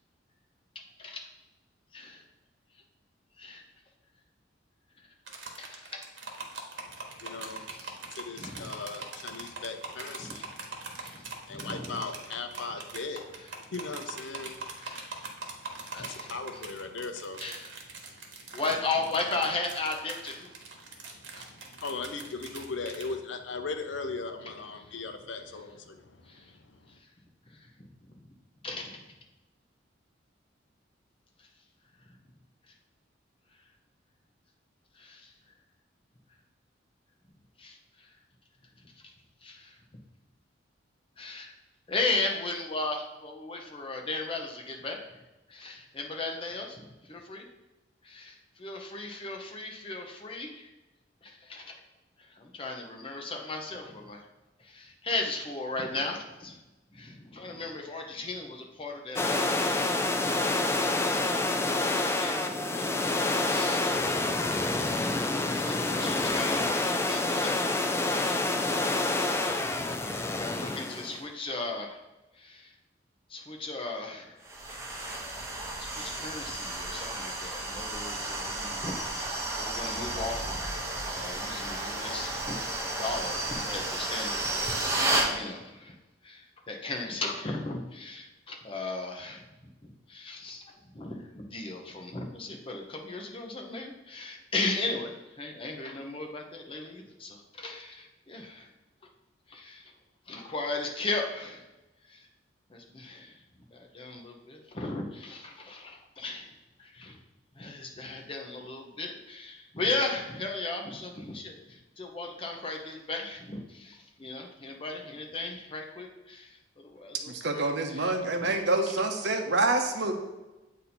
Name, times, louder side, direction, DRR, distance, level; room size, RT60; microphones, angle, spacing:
voice 1, 1.9-2.2 3.4-3.6 5.6-6.0 7.5-7.9 8.3-8.7 10.2-10.3 11.0-12.0 14.8-15.2 15.8-16.3 17.4-17.7 18.0-18.1 18.5-20.5 26.3-26.5 27.6-28.2 28.6-29.0 31.4-31.5 34.9-35.3 37.6-38.1 38.8-39.0 39.4-40.0 41.2-41.5 41.9-45.0 45.5-47.5 48.0-50.7 51.2-51.7 52.2-54.3 54.6-56.6 56.9-59.8 61.9-63.0 63.5-63.9 65.3-67.9 70.0-72.0 72.3-72.7 73.3-74.4 75.8-80.7 81.1-82.6 83.0-86.0 86.2-89.5 89.8-95.1 95.4-98.7 99.5-99.9 100.3-101.6 102.1-102.3 102.7-103.4 103.7-106.5 106.8-107.2 107.6-118.1 118.4-118.5, left 3 dB, 30° left, 2 dB, 0.8 m, -36 dB
sound 1, 5.3-23.1, right 4 dB, 90° right, 1.1 m, -42 dB
voice 2, 6.8-17.4 18.0-18.5 20.8-27.0, left 4 dB, 80° left, 7 dB, 0.6 m, -39 dB
sound 2, 59.2-71.2, left 2 dB, 15° left, 0.3 m, -28 dB
sound 3, 74.5-85.3, right 2 dB, 15° right, 0.7 m, -32 dB
voice 3, 117.3-120.1, right 2 dB, 65° right, 5 dB, 0.7 m, -27 dB
8.1 x 2.7 x 4.3 m, 1.0 s
head